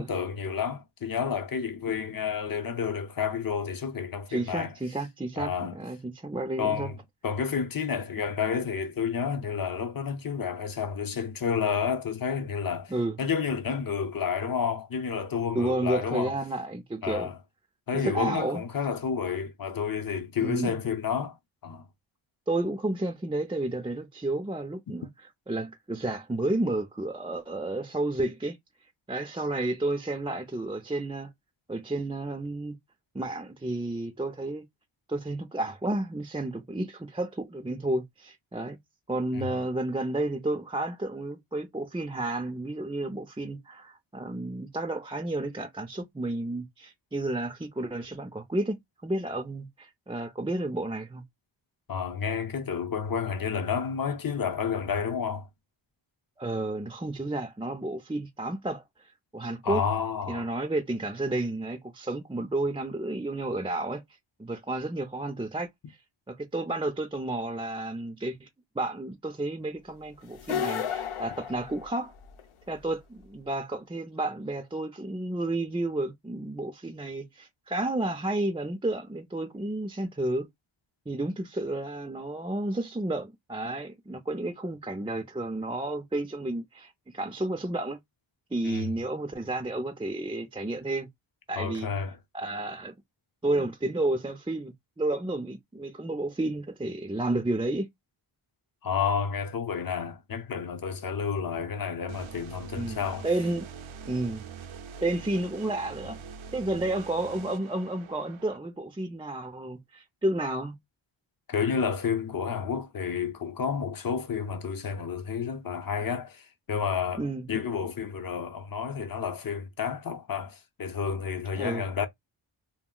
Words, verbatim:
Ấn tượng nhiều lắm. Tôi nhớ là cái diễn viên, a, Leonardo DiCaprio thì xuất hiện trong Chính phim xác, này. chính xác, chính xác, Ờ, à, chính xác, bác Lê cũng rất còn còn cái phim Tenet thì gần đây á thì tôi nhớ hình như là lúc đó nó chiếu rạp hay sao mà tôi xem trailer á, tôi thấy hình như là ừ, nó giống như là nó ngược lại, đúng hông? Giống như là tua đúng ngược rồi, ngược lại, đúng thời hông? gian lại, kiểu, kiểu, Ờ, thấy nó hiệu rất ứng nó ảo ấy. cũng khá là thú vị, mà tôi thì chưa có xem Ừm, phim đó. Ờ, tôi cũng không xem phim đấy tại vì đợt đấy nó chiếu vào lúc, gọi là, rạp mới mở cửa ở sau dịch ấy. Đấy, sau này tôi xem lại thử ở trên, ơ, ở trên, ơ, mạng thì tôi thấy tôi thấy nó cứ ảo quá, nên xem được một ít không hấp thụ được nên thôi. Đấy, còn, ừm, ờ, gần gần đây thì tôi cũng khá ấn tượng với với bộ phim Hàn, ví dụ như là bộ phim, ờm, tác động khá nhiều đến cả cảm xúc của mình, như là Khi cuộc đời cho bạn quả quýt ấy, không biết là ông, ờ, có biết về bộ này không? ờ, nghe cái tựa quen quen, hình như là nó mới chiếu rạp ở gần đây, đúng hông? Ờ, nó không chiếu rạp, nó là bộ phim tám tập của Hàn Ờ, Quốc, thì nó nói về tình cảm gia đình ấy, cuộc sống của một đôi nam nữ yêu nhau ở đảo ấy, vượt qua rất nhiều khó khăn thử thách. Và cái tôi ban đầu tôi tò mò là cái bạn tôi thấy mấy cái comment của bộ phim này là tập nào cũng khóc. Thế là tôi và cộng thêm bạn bè tôi cũng review về bộ phim này khá là hay và ấn tượng nên tôi cũng xem thử. Thì đúng thực sự là nó rất xúc động, đấy, nó có những cái khung cảnh đời thường nó gây cho mình cái cảm xúc và xúc động ấy. Thì ừm, nếu ông có thời gian thì ông có thể trải nghiệm thêm. Tại ô kê. vì, à, tôi là một tín đồ xem phim, lâu lắm rồi mới mới có một bộ phim có thể làm được điều đấy ấy. Ờ, nghe thú vị nè, nhất định là tôi sẽ lưu lại cái này để mà tìm thông tin Ừm, sau. tên ừm, tên phim nó cũng lạ nữa. Thế gần đây ông có ông ông ông ông có ấn tượng với bộ phim nào, chương nào không? Kiểu như là phim của Hàn Quốc thì cũng có một số phim mà tôi xem mà tôi thấy rất là hay á. Nhưng mà Ừm, như cái bộ phim vừa rồi ông nói thì nó là phim tám tập mà. Thì thường thì thời gian ờ, gần đây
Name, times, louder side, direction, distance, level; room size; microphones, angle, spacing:
voice 1, 0.0-4.7 5.4-5.8 6.6-7.0 7.2-12.9 13.2-16.3 17.0-17.4 17.9-21.4 21.6-21.8 39.3-39.5 51.9-55.5 59.6-60.5 88.6-88.9 91.6-92.2 98.8-103.3 111.5-122.1, left 6 dB, 45° left, 0.6 m, -30 dB
voice 2, 4.3-6.9 12.9-13.2 15.5-17.3 17.9-18.6 20.4-20.8 22.5-25.1 25.5-28.6 29.1-31.3 31.7-32.8 33.1-34.6 35.1-38.8 39.1-51.2 56.4-59.9 60.3-64.0 64.4-65.7 66.3-68.5 68.8-72.1 72.7-80.5 81.1-88.0 88.5-91.1 91.5-91.9 92.3-92.9 93.4-97.9 102.7-103.0 103.2-103.7 104.1-104.4 105.0-106.2 106.5-110.8 117.2-117.5 121.6-121.8, right 2 dB, 10° right, 0.4 m, -31 dB
sound 1, 70.4-72.4, left 8 dB, 90° left, 0.6 m, -32 dB
sound 2, 102.1-108.6, right 6 dB, 75° right, 0.6 m, -44 dB
2.4 x 2.0 x 3.7 m
wide cardioid pair, 105°, 49 cm